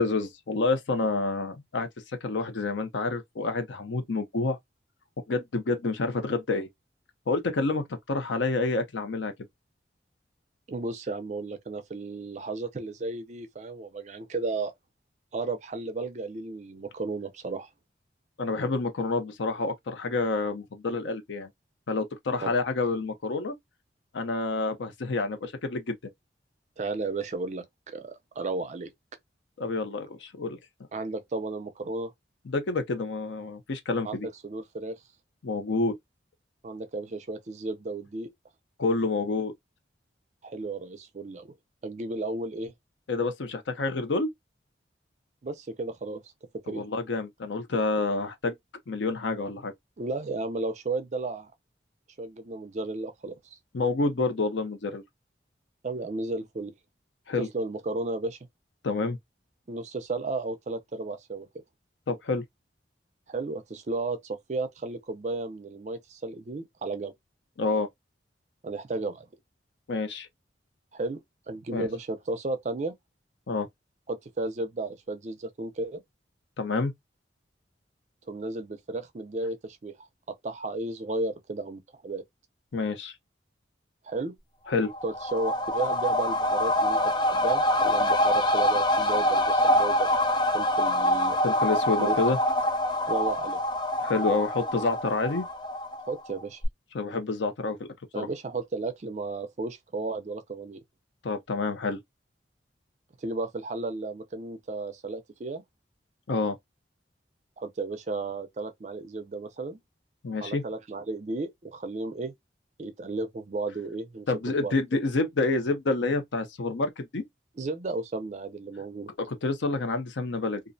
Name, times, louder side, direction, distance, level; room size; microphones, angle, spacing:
voice 1, 0.0-4.6 5.3-6.7 7.3-9.3 18.4-21.5 21.9-23.5 24.1-26.0 29.6-30.6 32.5-34.3 35.4-35.9 38.8-39.5 43.1-44.3 46.7-48.6 48.9-49.7 53.7-55.0 57.3-57.5 58.8-59.2 62.1-62.4 67.6-67.9 69.9-70.3 71.7-71.9 73.5-73.7 76.6-76.9 82.7-83.1 84.7-84.9 91.4-92.4 94.0-95.5 96.9-97.8 98.2-98.3 101.2-102.0 106.3-106.6 110.2-110.6 114.3-117.2 119.2-120.6, left 3 dB, 80° left, 0.6 m, -28 dB
voice 2, 10.7-14.7 15.3-17.7 22.4-22.5 26.8-28.9 30.9-32.1 34.0-35.0 36.6-38.3 40.4-41.5 41.8-42.7 45.4-46.2 46.7-46.9 50.0-51.5 52.2-53.6 55.8-56.7 57.4-58.4 59.7-61.5 63.3-67.1 68.6-69.3 70.9-71.2 71.5-72.9 74.1-76.0 78.3-79.9 80.3-82.2 84.0-84.3 85.0-90.1 90.5-91.4 92.0-92.3 93.1-93.6 96.0-96.6 98.1-100.8 103.2-105.6 107.6-109.8 110.4-112.3 112.8-114.3 114.6-114.8 117.6-119.1, right 3 dB, 40° right, 0.4 m, -33 dB
sound 1, 84.9-96.3 96.6-96.7, left 1 dB, 25° left, 0.4 m, -25 dB
2.4 x 2.0 x 2.5 m
head